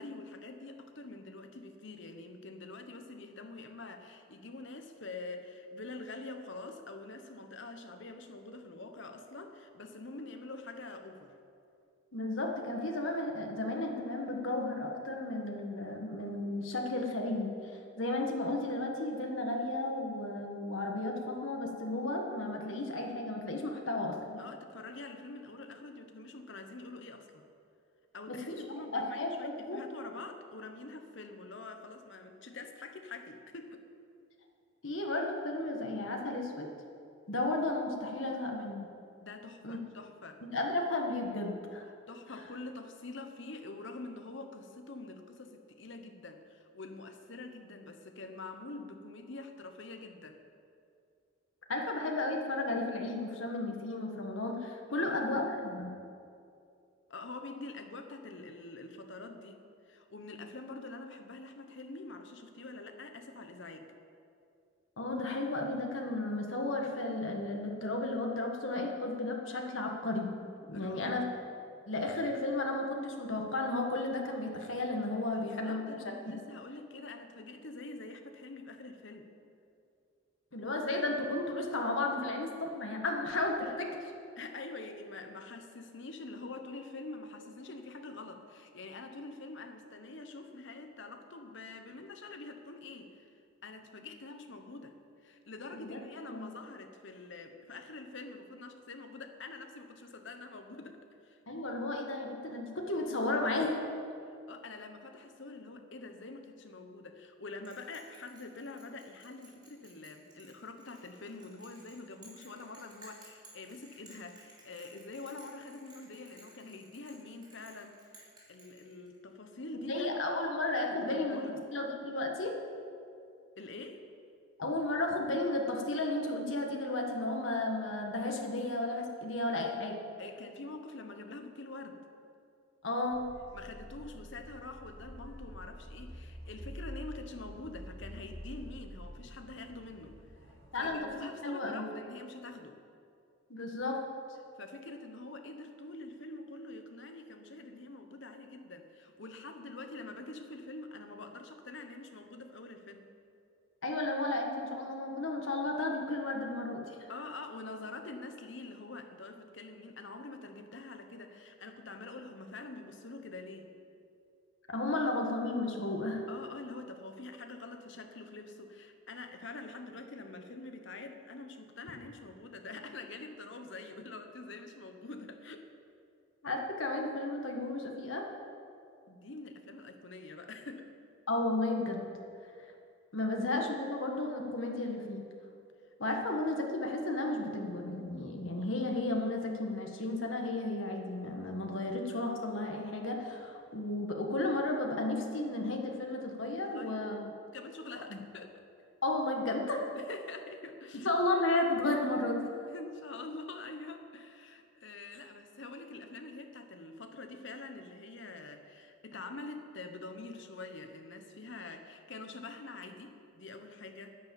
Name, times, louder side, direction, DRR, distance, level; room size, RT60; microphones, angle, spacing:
voice 1, 0.0-11.4 24.4-27.4 28.1-33.8 39.2-40.4 42.1-50.4 55.0-55.3 57.1-63.9 70.7-71.2 75.3-79.3 83.6-83.7 84.3-93.3 93.6-94.9 95.2-101.4 104.2-120.2 120.9-121.7 123.6-124.0 130.2-132.0 133.5-140.2 140.8-142.8 144.6-153.1 157.1-163.7 166.3-175.6 179.1-180.9 183.2-183.3 186.1-186.2 196.6-197.0 197.5-198.6 200.0-201.1 202.7-214.2, left 3 dB, 65° left, 6 dB, 1.1 m, -46 dB
voice 2, 12.1-24.4 28.3-28.6 28.9-29.8 34.8-36.7 37.3-38.9 39.6-39.8 40.5-41.9 51.7-55.9 65.0-70.3 70.7-71.2 71.9-75.8 76.2-76.4 80.5-84.0 95.7-96.0 96.3-96.5 101.5-103.8 119.7-121.4 121.7-122.6 124.6-130.1 132.8-133.3 140.7-141.9 143.5-144.0 153.8-157.1 164.7-166.2 176.4-178.3 181.3-182.0 183.1-185.3 186.0-197.2 198.1-198.2 199.0-199.9 201.0-202.5, left 2 dB, 80° left, 1 dB, 1.7 m, -33 dB
Bell, 107.6-119.3, right 2 dB, 25° right, 3.1 m, -58 dB
sound 1, 133.1-140.9, equal, 60° right, 2.4 m, -47 dB
10.0 x 10.0 x 7.2 m, 2.4 s
head